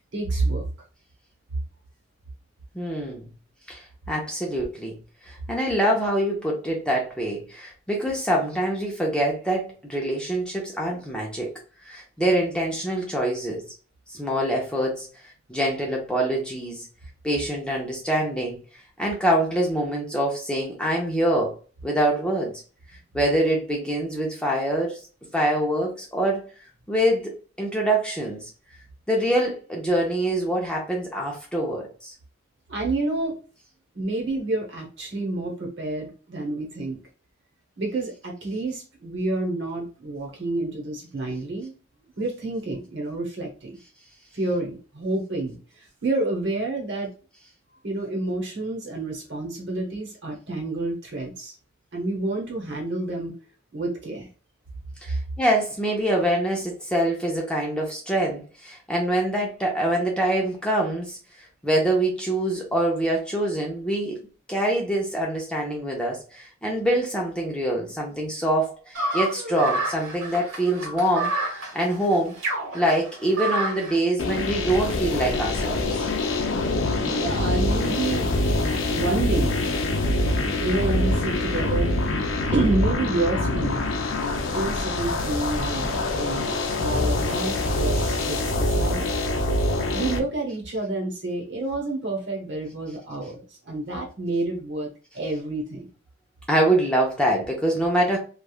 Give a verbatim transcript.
takes work. Hmm. Absolutely. And I love how you put it that way because sometimes we forget that relationships aren't magic. They're intentional choices, small efforts, gentle apologies, patient understanding, and countless moments of saying, I'm here without words. Whether it begins with fires, fireworks or with introductions. The real journey is what happens afterwards. And you know, maybe we're actually more prepared than we think because at least we are not walking into this blindly. We're thinking, you know, reflecting, fearing, hoping. We are aware that, you know, emotions and responsibilities are tangled threads and we want to handle them with care. Yes, maybe awareness itself is a kind of strength, and when that ti- when the time comes, whether we choose or we are chosen, we carry this understanding with us and build something real, something soft yet strong, something that feels warm and home, like even on the days when we don't feel like ourselves. Yeah, and maybe one day, you know, when we sit together, maybe yours will I'm sitting here with our one hour discussion. We look at each other and say, it wasn't perfect, but it was ours. And that made it worth everything. I would love that because no matter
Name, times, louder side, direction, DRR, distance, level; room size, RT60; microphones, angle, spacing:
voice 1, 0.1-0.6 32.7-33.4 33.9-37.0 37.8-41.7 42.2-43.8 44.3-47.1 47.8-51.5 51.9-53.3 53.7-54.3 77.0-78.3 78.9-79.6 80.6-81.9 82.5-83.9 84.5-89.2 89.9-95.9, right 2 dB, 55° right, 0 dB, 1.0 m, -29 dB
voice 2, 2.7-3.3 3.7-5.0 5.3-11.5 11.8-13.6 14.1-15.1 15.5-16.9 17.2-18.6 19.0-21.5 21.8-22.5 23.1-25.0 25.3-26.4 26.9-28.5 29.1-32.1 55.0-61.2 61.6-64.2 64.5-72.4 72.7-76.1 77.6-77.7 96.5-98.2, right 1 dB, 5° left, -2 dB, 0.5 m, -25 dB
sound 1, 68.9-74.0, right 2 dB, 90° right, 1.3 m, -29 dB
sound 2, 74.2-90.2, left 2 dB, 70° left, 0.5 m, -25 dB
3.1 x 2.3 x 2.3 m, 0.36 s
head